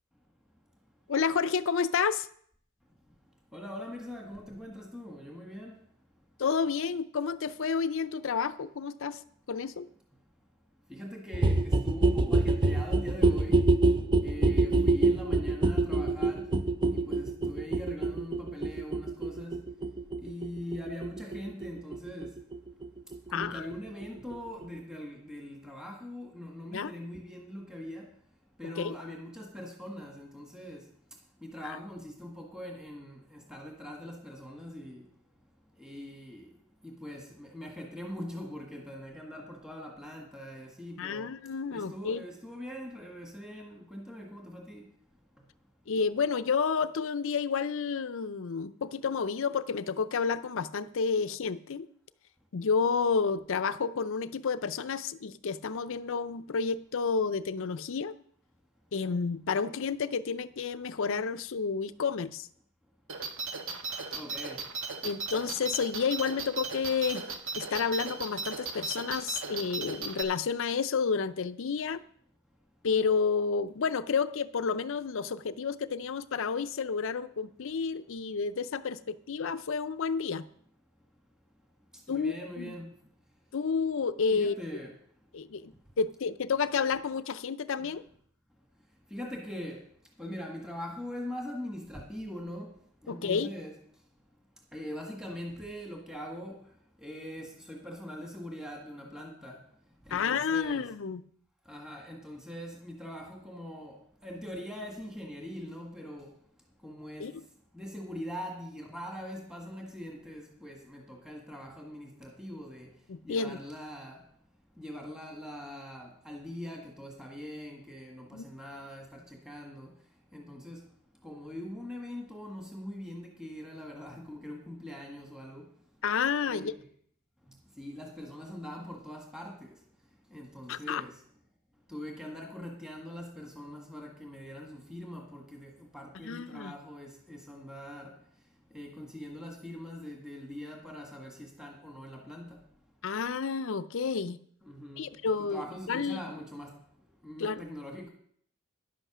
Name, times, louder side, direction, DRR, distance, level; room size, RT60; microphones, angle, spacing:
voice 1, 1.1-2.3 6.4-9.2 9.5-9.9 23.3-23.6 26.7-26.9 28.6-28.9 31.6-31.8 41.0-42.3 45.9-51.9 52.5-58.1 58.9-62.5 65.0-67.3 67.5-72.0 72.8-80.4 82.1-82.8 83.5-84.5 85.3-85.7 86.0-88.0 93.1-93.5 100.1-101.2 107.2-107.3 113.1-113.6 118.3-118.5 126.0-126.7 130.7-131.0 136.2-136.7 143.0-144.4 145.0-146.2 147.4-147.6, left 5 dB, 65° left, 14 dB, 0.5 m, -30 dB
voice 2, 3.5-5.7 10.9-13.6 14.2-16.4 16.9-19.6 20.2-22.3 23.3-28.1 28.6-30.8 31.4-35.0 35.8-36.5 36.8-41.3 41.7-44.9 64.1-64.6 82.1-82.9 84.3-84.9 87.8-87.9 89.1-89.8 90.2-92.7 93.0-93.7 94.7-96.6 97.0-99.6 100.0-100.9 101.7-104.0 104.2-106.3 106.8-107.3 107.7-112.9 113.2-114.2 114.8-119.9 120.3-120.8 121.2-125.6 126.4-126.9 127.8-129.7 130.3-131.2 131.9-138.1 138.7-142.6 144.6-145.1 145.4-146.8 147.2-148.1, equal, 5° right, 0 dB, 1.7 m, -42 dB
sound 1, 11.3-22.9 23.1-23.2 23.4-23.5 23.7-23.8 24.0-24.1 24.3-24.4 24.6-24.7, right 2 dB, 20° right, 0.5 m, -26 dB
sound 2, 63.1-70.2, right 4 dB, 65° right, 1.4 m, -37 dB
10.5 x 7.9 x 6.1 m, 0.62 s
head